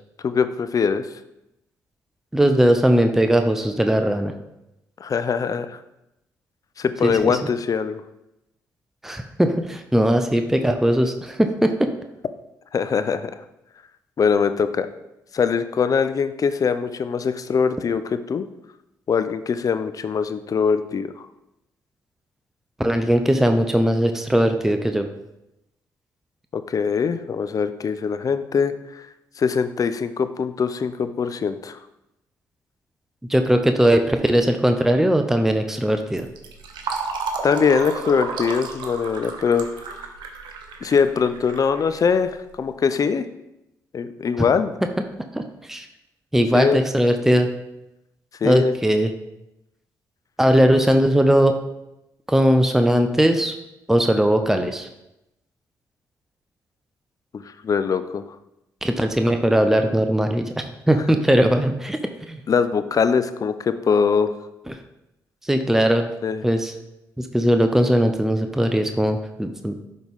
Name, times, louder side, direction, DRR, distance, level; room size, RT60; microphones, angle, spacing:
voice 1, 0.2-1.1 5.0-5.8 6.8-8.0 12.7-13.3 14.2-14.9 15.3-18.5 19.1-21.3 26.5-29.1 29.4-31.8 37.4-39.7 40.8-43.3 43.9-44.7 46.5-46.8 48.4-48.7 57.3-58.2 62.5-64.3 66.2-66.5, left 6 dB, 50° left, 11 dB, 0.6 m, -22 dB
voice 2, 2.3-4.3 7.0-7.4 9.0-11.9 22.8-25.1 33.3-36.3 45.3-45.4 45.7-45.9 46.3-47.5 48.4-49.1 50.4-51.5 52.3-53.5 53.9-54.9 58.8-62.0 62.3-62.4 64.7-64.8 65.4-66.1 66.4-66.7 67.2-69.9, equal, 5° right, 6 dB, 0.7 m, -19 dB
Fill (with liquid), 36.1-42.5, right 4 dB, 75° right, 0.9 m, -33 dB
10.5 x 4.1 x 3.6 m, 0.90 s
supercardioid pair, 55°, 8 cm